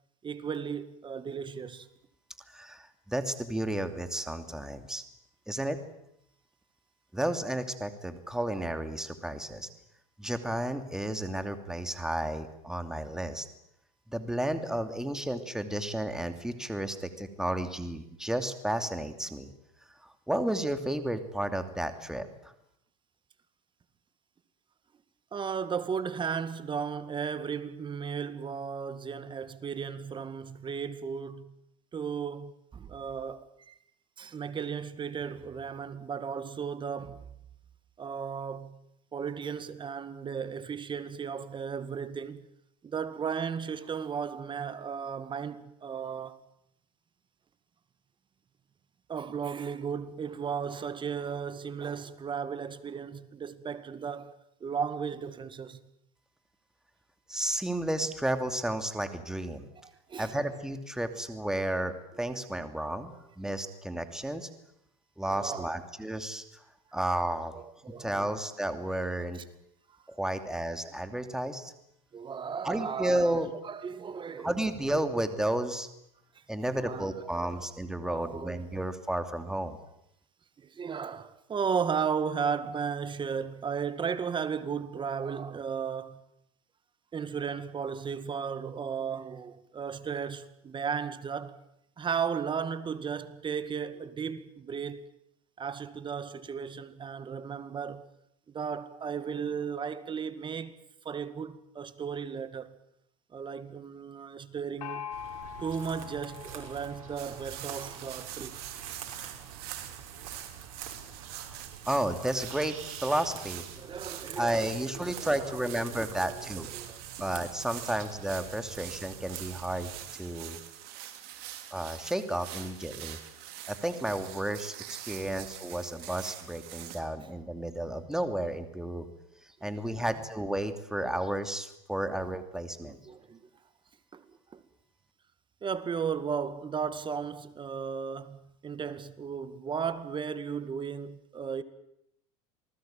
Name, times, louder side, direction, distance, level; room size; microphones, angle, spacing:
voice 1, 0.2-1.9 25.3-31.5 31.9-33.8 34.2-37.3 38.0-38.8 39.1-42.5 42.8-46.5 49.1-55.8 59.8-60.4 65.3-65.8 67.5-68.3 72.1-74.5 76.4-76.5 76.8-77.7 78.0-78.8 80.6-86.2 87.1-91.6 92.0-95.0 95.6-98.1 98.5-100.8 101.0-102.8 103.3-105.0 105.6-108.6 113.7-114.8 115.1-115.6 115.9-117.3 121.0-121.1 129.6-129.7 132.8-133.4 134.1-134.6 135.6-141.6, right 6 dB, 25° right, 2.0 m, -35 dB
voice 2, 2.5-5.0 5.5-5.8 7.1-9.7 10.2-13.5 14.1-19.5 20.0-22.5 57.3-59.7 60.2-64.5 65.2-66.4 66.9-67.5 68.0-69.4 70.1-71.7 72.6-73.5 74.4-75.9 76.5-79.8 111.3-113.6 114.4-116.7 117.2-119.9 120.2-120.6 121.7-123.2 123.7-129.0 129.6-133.0, right 1 dB, 5° right, 2.8 m, -32 dB
Gong, 104.8-108.3, left 9 dB, 85° left, 6.2 m, -44 dB
sound 1, 105.1-120.0, right 8 dB, 90° right, 5.6 m, -46 dB
sound 2, 107.2-127.0, right 13 dB, 60° right, 3.9 m, -45 dB
28.0 x 19.5 x 9.1 m
supercardioid pair, 105°, 18 cm